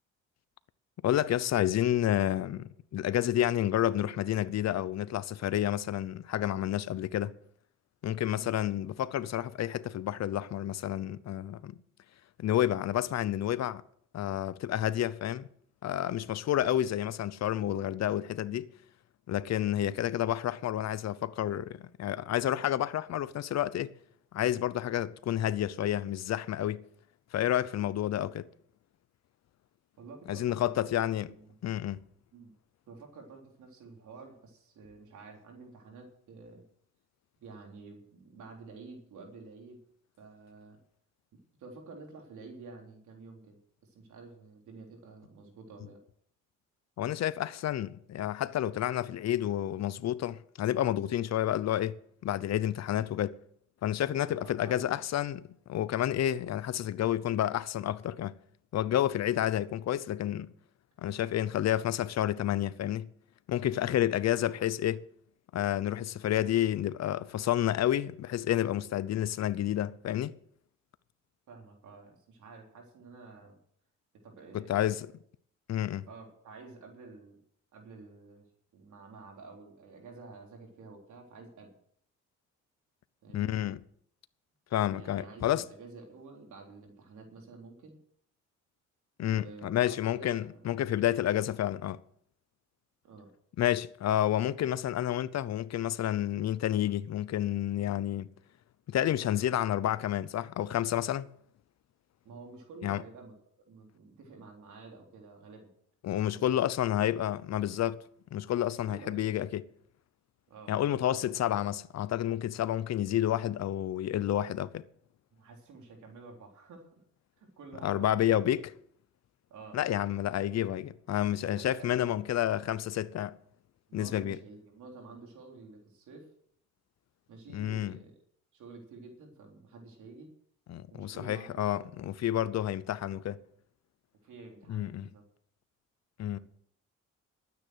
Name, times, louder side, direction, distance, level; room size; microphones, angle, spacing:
voice 1, 1.0-7.3 8.0-11.8 12.4-13.8 14.1-15.5 15.8-18.7 19.3-23.9 24.3-26.8 27.3-28.5 30.3-31.3 31.6-32.0 47.0-52.0 52.2-53.3 53.8-58.3 58.7-60.5 61.0-63.1 63.5-65.0 65.5-70.3 74.5-75.1 75.7-76.1 83.3-83.8 84.7-85.6 89.2-92.0 93.6-98.3 98.9-101.3 102.8-103.0 106.0-108.0 108.3-109.6 110.7-114.8 117.8-118.7 119.7-123.3 123.9-124.4 127.5-128.0 130.7-133.4 134.7-135.1 136.2-136.4, left 12 dB, 60° left, 0.8 m, -30 dB
voice 2, 30.0-30.9 31.2-31.6 32.3-32.5 32.9-36.6 37.4-39.8 40.2-40.8 41.6-46.0 52.9-53.1 54.3-55.0 63.8-64.5 71.5-73.6 74.2-75.0 76.1-77.4 77.7-78.5 78.7-81.7 83.2-83.5 84.9-88.0 89.2-90.6 93.0-93.3 102.2-103.3 103.7-105.7 106.1-106.6 107.0-107.2 108.7-109.4 110.5-111.3 115.3-117.0 117.4-118.1 119.5-119.8 121.6-122.1 123.9-126.3 127.3-128.1 128.5-130.3 130.9-131.9 134.2-135.2, right 3 dB, 75° right, 3.6 m, -50 dB
12.5 x 9.5 x 6.4 m
cardioid pair, 90°, 30 cm